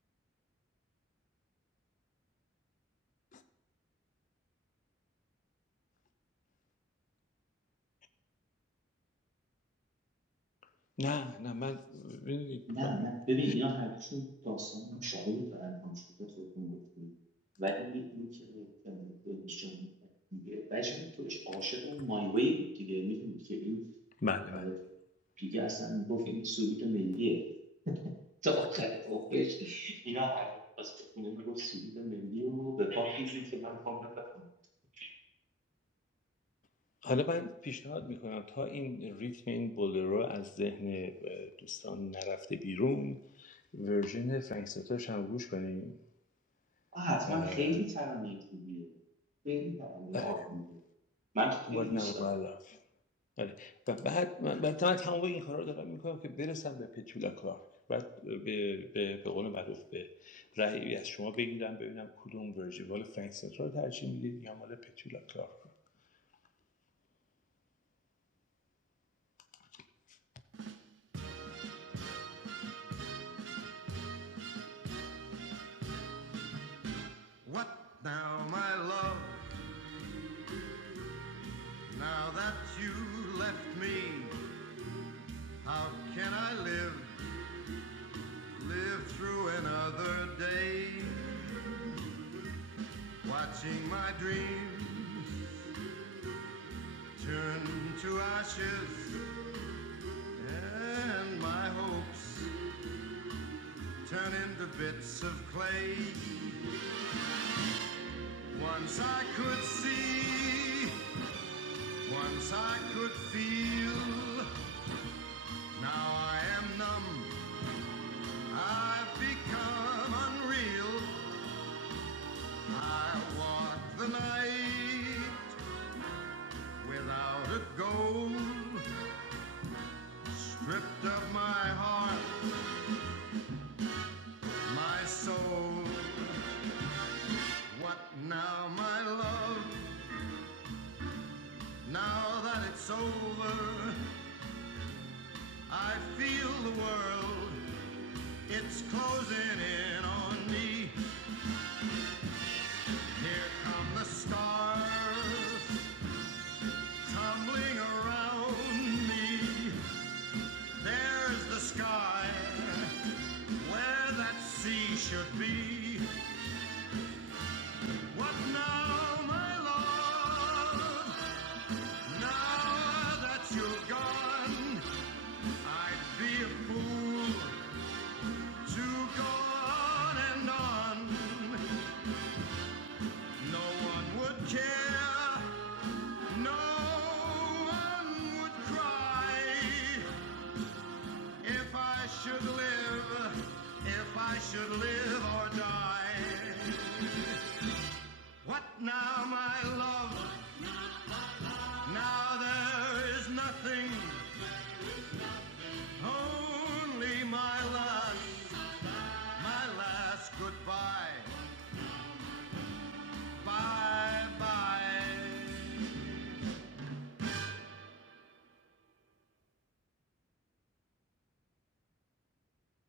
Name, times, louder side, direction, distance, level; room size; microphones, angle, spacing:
voice 1, 11.0-13.1 24.2-24.7 37.0-46.0 47.3-47.8 50.1-50.4 51.7-52.8 53.4-57.6 57.9-65.5, left 3 dB, 45° left, 0.7 m, -36 dB
voice 2, 12.7-17.1 17.6-19.9 20.3-23.8 24.5-24.7 25.4-27.4 28.4-30.5 30.8-34.1 34.3-34.4 35.0-35.1 46.9-48.9 49.4-50.8 51.3-52.2, equal, 40° right, 2.3 m, -36 dB
voice 3, 70.5-70.9 71.1-218.5, right 5 dB, 75° right, 0.7 m, -36 dB
14.5 x 7.9 x 4.3 m
head